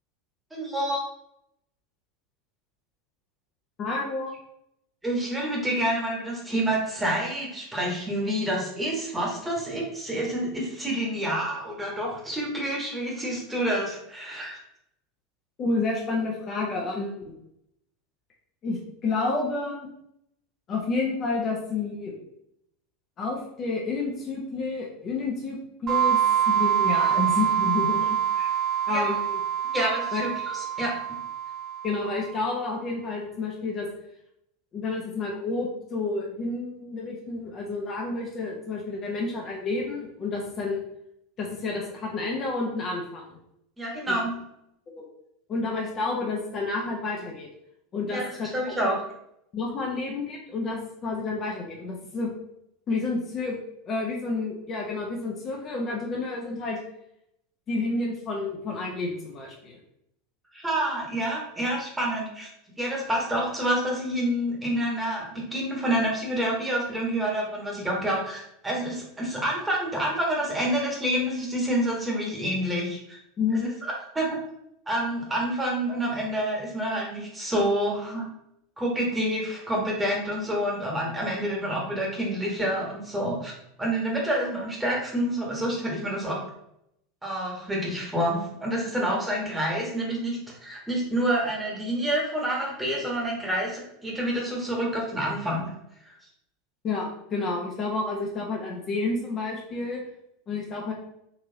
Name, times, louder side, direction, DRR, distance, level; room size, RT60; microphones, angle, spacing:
voice 1, 0.5-1.0 5.0-14.6 28.9-29.0 29.7-30.9 43.8-44.4 48.1-48.2 48.5-49.0 60.5-62.5 62.8-73.2 73.8-74.4 74.9-78.2 78.8-83.5 83.8-86.4 87.2-95.7 96.0-96.1, right 1 dB, 10° right, -2 dB, 1.2 m, -28 dB
voice 2, 3.8-4.3 15.6-17.2 18.6-19.9 20.7-22.1 23.2-26.2 26.5-28.5 28.9-29.4 30.1-30.2 31.8-33.9 34.7-40.8 41.4-43.2 44.1-44.2 45.0-45.1 45.5-47.5 47.9-48.5 48.8-48.9 49.5-52.3 52.9-53.6 53.9-56.8 57.7-59.8 73.4-73.7 96.8-100.0 100.5-100.9, left 3 dB, 35° left, -1 dB, 0.7 m, -30 dB
sound 1, 25.9-32.4, right 9 dB, 35° right, 0.8 m, -25 dB
4.0 x 2.9 x 2.8 m, 0.77 s
figure-of-eight pair, 80°, 0 cm